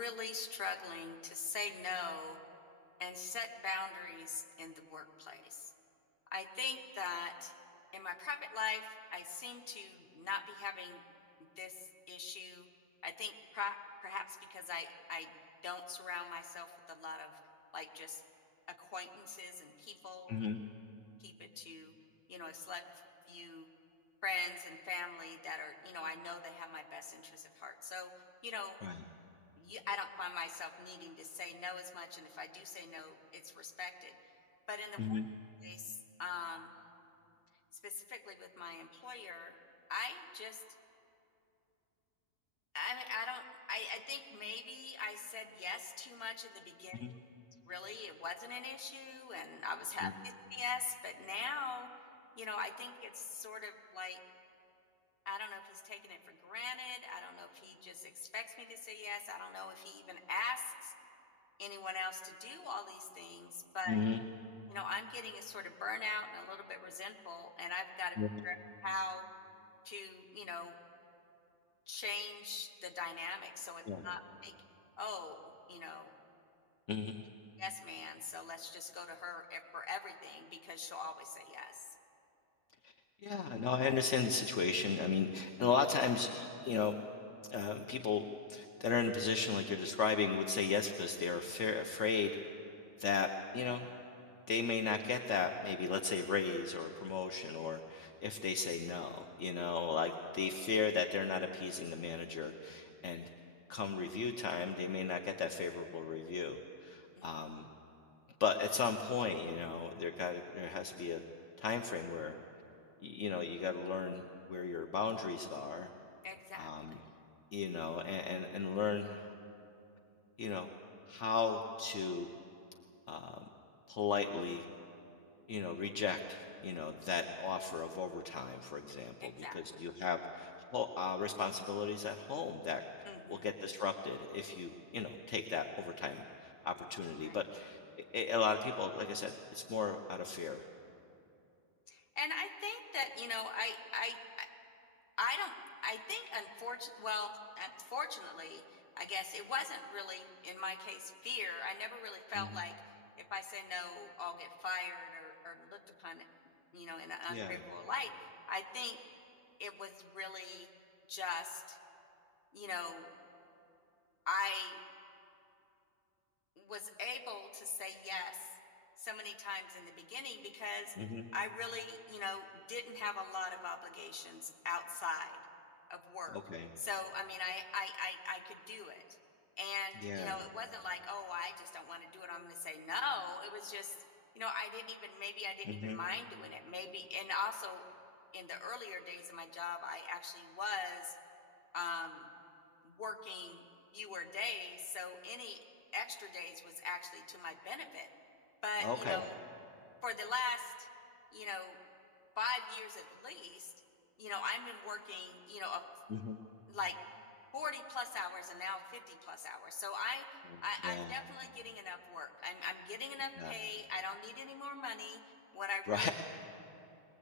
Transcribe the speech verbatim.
really struggling to say no and set boundaries in the workplace. I think that in my private life, I seem to not be having this issue. I think pro- perhaps because I, I don't surround myself with a lot of like just acquaintances and people, Mhm. keep it to, you know, a select few friends and family that are, you know, I know they have my best interest at heart. So, you know, Right. you, I don't find myself needing to say no as much. And if I do say no, it's respected. But in the Mhm. workplace, um, specifically with my employer, I just, I mean, I don't, I, I think maybe I said yes too much in the beginning. Mhm. Really, it wasn't an issue and I was happy Mhm. to say yes. But now, you know, I think it's sort of like, I don't know if he's taking it for granted. I don't know if he just expects me to say yes. I don't know if he even asks anyone else to do all these things. But, Mhm. you know, I'm getting a sort of burnout and a little bit resentful. And I've got to Yeah. figure out how to, you know, change the dynamic so it's Yeah. not like, oh, you know, Mhm. yes, man. So let's just go to her e- for everything because she'll always say yes. Yeah, no, I understand the situation. I mean, and a lot of times, you know, um, people that are in a position like you're describing would say yes because they are fear afraid that, you know, they may not get that, maybe let's say raise or promotion, or if they say no, you know, like they fear that they're not appeasing the manager, and come review time, they may not get that favorable review. Mhm. Um, but at some point, you know, there got there has to be a time frame where y- you know you got to learn where your boundaries are, um, Exactly. you know, and, and and learn, you know, how to um, politely, you know, reject, you know, that offer of overtime, for example, because Exactly. you have ho- uh, responsibilities at home that will Hmm. get disrupted if you, you know, take that overtime opportunity. But Right. a, a lot of people, like I said, it's more out of fear. And I think that, you know, I, I, I I don't, I think unfortunately, well, unfortunately, I guess it wasn't really, in my case, fear. I never really felt Mhm. like if I say no, I'll get fired or, or looked upon, you know, in an Yeah. unfavorable light. I think it was really just, you know, I was able to say yes so many times in the beginning because Hmm. I really, you know, didn't have a lot of obligations outside of work. Okay. So, I mean, I I I, I could do it. And, you Yeah. know, it wasn't like, oh, I just don't want to do it. I'm going to say no. It was just, you know, I didn't even, maybe I didn't even Hmm. mind doing it. Maybe, and also in the earlier days of my job, I actually was um working fewer days, so any extra days was actually to my benefit. But you Okay. know, for the last, you know, five years at least, you know, I've been working, you know, a Hmm. like forty plus hours and now fifty plus hours. So I, I I'm Yeah. definitely getting enough work. I'm I'm getting enough Yeah. pay. I don't need any more money. What I really Right.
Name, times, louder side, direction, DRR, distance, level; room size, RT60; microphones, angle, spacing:
voice 1, 0.0-2.4 3.0-5.7 6.3-7.5 7.9-11.0 11.6-12.7 13.0-15.3 15.6-17.4 17.7-18.2 18.7-20.3 21.2-21.9 22.3-22.9 23.3-23.7 24.2-28.1 28.4-28.8 29.6-34.2 34.7-35.2 35.6-36.8 37.8-39.6 39.9-40.6 42.7-47.2 47.7-51.9 52.4-54.2 55.3-60.9 61.6-64.0 64.7-68.2 68.4-68.6 68.8-69.2 69.8-70.8 71.9-74.5 75.0-76.1 77.6-81.8 107.2-107.3 116.2-117.1 128.9-129.8 133.1-133.5 137.2-137.4 141.9-144.5 145.2-156.3 156.7-159.0 159.6-160.7 161.1-161.8 162.5-163.1 164.3-164.8 166.6-168.5 169.0-170.9 171.3-175.4 175.9-176.4 176.8-179.2 179.6-183.9 184.3-187.8 188.3-191.1 191.7-192.3 192.8-193.6 193.9-195.6 195.9-198.1 198.6-199.4 200.0-200.9 201.3-201.8 202.4-203.7 204.2-205.9 206.7-207.0 207.5-215.2 215.5-216.1, left 5 dB, 45° left, 5 dB, 1.3 m, -42 dB
voice 2, 20.3-20.6 28.8-29.0 35.0-35.3 46.9-47.1 50.0-50.1 63.9-64.2 68.2-68.3 73.9-74.0 76.9-77.2 82.8-82.9 83.2-86.9 87.5-92.4 93.0-93.3 93.5-93.9 94.5-103.3 103.7-107.7 108.4-111.2 111.6-112.3 113.0-115.9 116.5-117.0 117.5-119.3 120.4-120.7 121.1-122.3 123.1-123.4 123.9-124.7 125.5-137.8 138.1-140.7 152.3-152.5 157.3-157.6 171.0-171.3 176.3-176.7 180.0-180.3 185.6-186.0 198.8-199.2 206.1-206.4 210.8-211.1 213.4-213.5 215.9-216.1, left 6 dB, 65° left, 5 dB, 1.1 m, -36 dB
21.0 x 20.5 x 8.3 m, 2.8 s
omnidirectional pair, 1.4 m